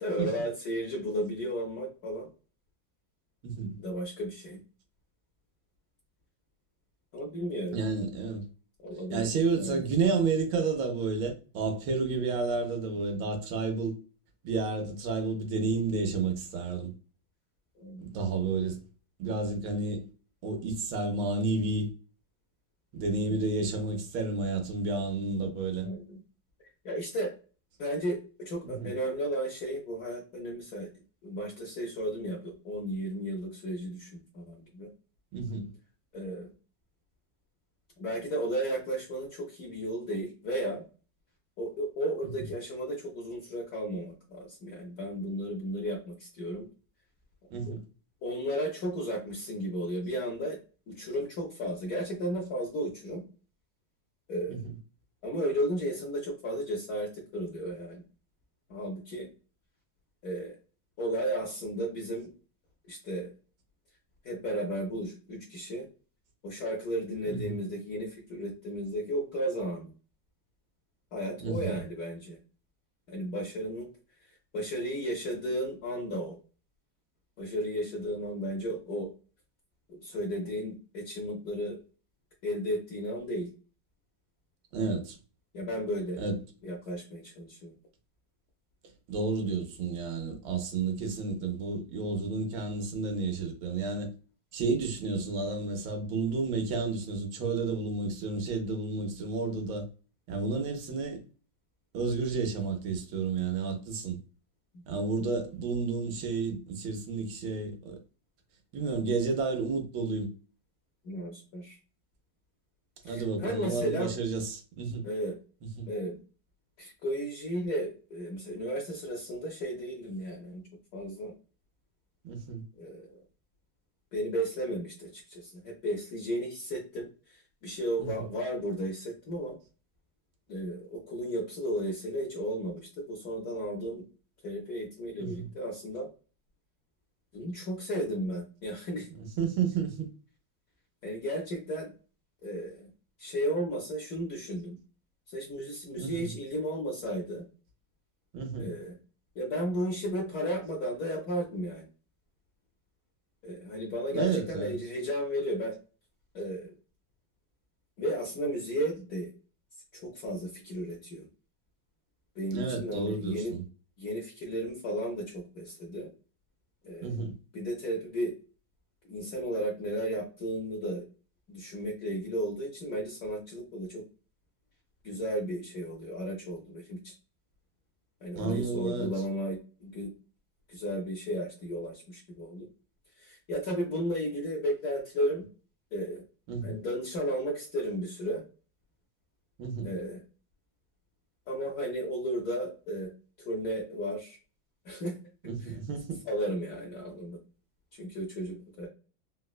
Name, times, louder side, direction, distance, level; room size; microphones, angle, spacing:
voice 1, 0.0-2.3 3.8-4.6 7.1-7.8 8.8-9.8 17.8-18.0 23.3-23.4 25.8-26.2 26.8-27.3 27.8-30.9 31.2-34.9 36.1-36.5 38.0-40.8 41.6-46.7 47.5-47.7 48.2-50.6 50.9-53.2 54.3-54.6 55.2-58.0 58.7-59.3 60.2-60.6 61.0-62.3 62.9-63.3 64.2-65.9 66.4-69.9 71.1-72.4 73.1-73.9 74.5-76.4 77.4-79.1 79.9-81.8 82.4-83.5 85.5-86.2 86.6-87.7 104.7-104.8 111.0-111.8 113.0-114.1 115.0-115.4 115.9-116.2 116.8-120.6 120.9-121.3 122.8-123.2 124.1-129.6 130.5-134.0 134.4-136.1 137.3-139.1 141.0-141.9 142.4-142.9 143.2-144.8 145.3-147.5 148.6-149.0 149.4-151.8 153.4-155.7 156.3-156.7 158.0-159.3 159.9-161.3 162.4-163.5 164.0-166.1 166.8-167.2 167.5-168.4 169.0-171.0 171.5-174.0 175.0-177.1 178.2-180.1 180.7-182.7 183.2-185.4 185.9-186.2 186.6-188.4 189.8-190.2 191.5-193.1 193.4-194.4 194.8-195.2 195.6-195.7 196.2-197.4 198.0-198.9, equal, 65° left, 1.0 m, -34 dB
voice 2, 3.4-3.7 7.7-8.5 9.1-13.9 14.4-16.9 18.0-18.8 19.2-20.1 20.4-21.9 22.9-25.9 28.6-28.9 35.3-35.7 42.4-42.5 47.5-47.8 54.5-54.8 67.3-67.6 71.4-71.8 84.7-85.2 86.2-86.4 89.1-94.1 94.5-99.9 100.3-101.2 101.9-104.2 104.9-108.0 108.7-110.3 113.0-115.0 115.8-115.9 122.2-122.6 128.0-128.2 135.2-135.5 139.4-140.1 146.0-146.3 148.3-148.7 154.1-154.8 162.5-163.6 167.0-167.3 178.3-179.1 186.5-186.8 189.6-189.9 195.4-196.2, right 4 dB, 85° right, 1.5 m, -31 dB
4.1 x 2.1 x 2.3 m
omnidirectional pair, 2.1 m